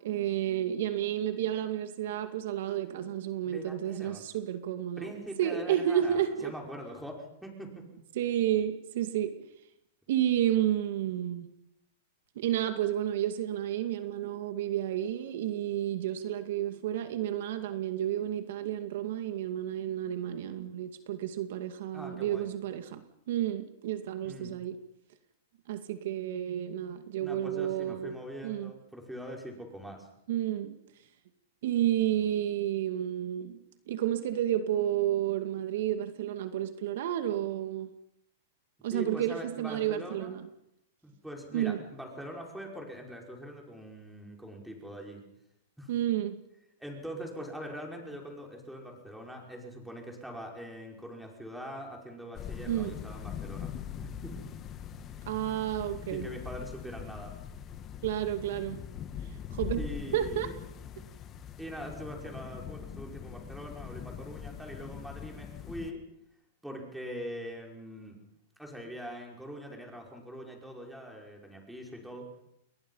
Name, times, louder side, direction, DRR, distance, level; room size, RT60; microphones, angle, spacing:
voice 1, 0.0-5.1 5.4-6.5 8.1-9.5 10.1-11.5 12.4-24.8 25.7-28.1 28.4-28.7 30.3-30.7 31.6-33.6 33.9-37.9 38.8-40.5 41.5-41.8 45.9-46.4 52.7-52.9 55.3-56.3 58.0-58.8 59.5-59.9 60.1-60.5, right 11 dB, 60° right, 8 dB, 2.3 m, -31 dB
voice 2, 3.4-4.2 5.0-7.9 21.9-22.5 24.2-24.6 27.2-30.1 38.9-40.4 41.0-45.2 45.8-45.9 46.8-53.7 54.2-54.4 56.1-57.3 59.8-60.5 61.6-66.0 66.6-68.2 68.6-72.3, equal, ahead, 0 dB, 5.5 m, -43 dB
sound 1, 52.3-65.9, left 8 dB, 25° left, 1.6 m, -42 dB
30.0 x 23.0 x 5.7 m, 0.80 s
hypercardioid pair, 150°, 0 cm